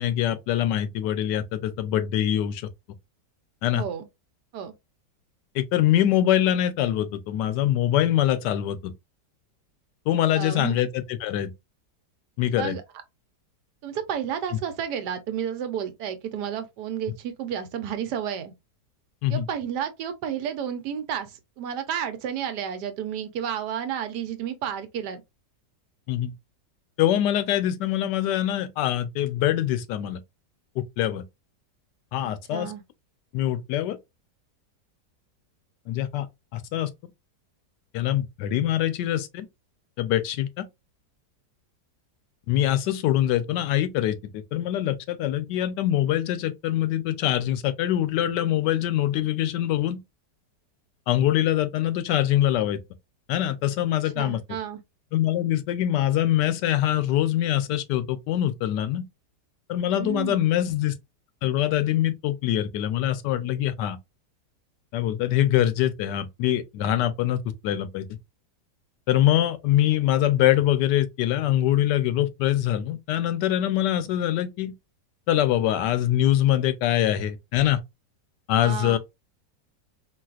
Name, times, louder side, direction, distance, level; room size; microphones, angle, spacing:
voice 1, 0.0-2.7 3.6-3.8 5.5-8.9 10.1-11.5 12.4-12.8 19.2-19.5 26.1-26.3 27.0-30.2 30.8-31.2 32.1-32.7 33.3-34.0 35.9-36.3 36.5-36.9 37.9-39.5 40.0-40.6 42.5-50.0 51.1-52.8 53.3-54.4 55.1-59.0 59.7-60.9 61.4-64.0 64.9-68.1 69.1-74.7 75.3-77.8 78.5-79.0, left 12 dB, 80° left, 1.2 m, -24 dB
voice 2, 3.7-4.1 4.5-4.7 10.3-10.8 12.5-12.8 13.8-18.5 19.3-25.2 32.2-32.8 54.2-54.8 59.9-60.4 78.6-79.0, right 9 dB, 75° right, 1.2 m, -31 dB
4.0 x 2.3 x 2.3 m
omnidirectional pair, 1.9 m